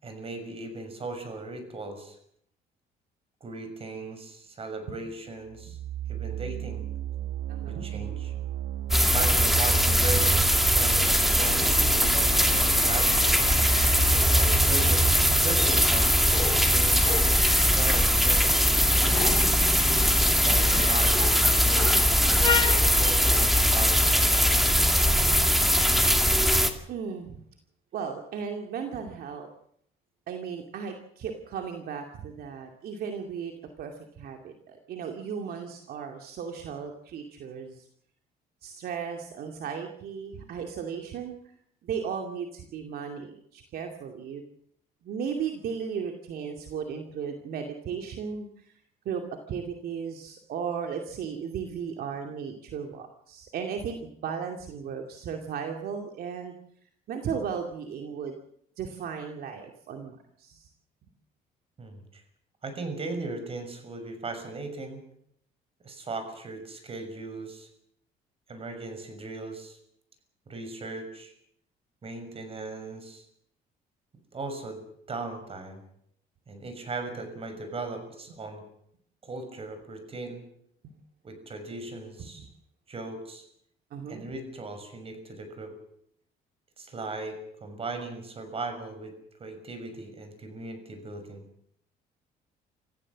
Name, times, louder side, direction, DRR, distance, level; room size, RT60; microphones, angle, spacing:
voice 1, 0.0-2.2 3.4-5.8 6.1-6.8 7.6-8.3 9.0-13.3 14.3-15.1 15.3-17.2 17.7-19.5 20.3-22.1 23.0-24.9 61.8-62.2 62.6-65.0 65.8-67.7 68.5-69.8 70.5-71.3 72.0-73.3 74.3-74.8 75.1-75.8 76.5-78.6 79.2-80.4 81.2-82.5 82.9-83.4 84.1-85.7 86.8-89.1 89.4-91.4, right 3 dB, 35° right, 8 dB, 6.3 m, -38 dB
sound 1, 5.5-17.2, right 12 dB, 80° right, 1.9 m, -35 dB
voice 2, 7.5-8.1 26.9-27.4 27.9-29.5 30.3-37.9 38.6-41.4 41.8-44.4 45.0-48.7 49.0-56.5 57.1-58.3 58.8-60.7 80.8-80.9 82.4-82.5 83.9-84.3, right 6 dB, 65° right, 4 dB, 2.5 m, -36 dB
sound 2, 8.9-26.7, equal, ahead, 2.3 m, -21 dB
knife sharpener, 11.6-23.9, left 5 dB, 30° left, 1.4 m, -35 dB
26.5 x 15.5 x 7.5 m, 0.69 s
cardioid pair, 110°, 17 cm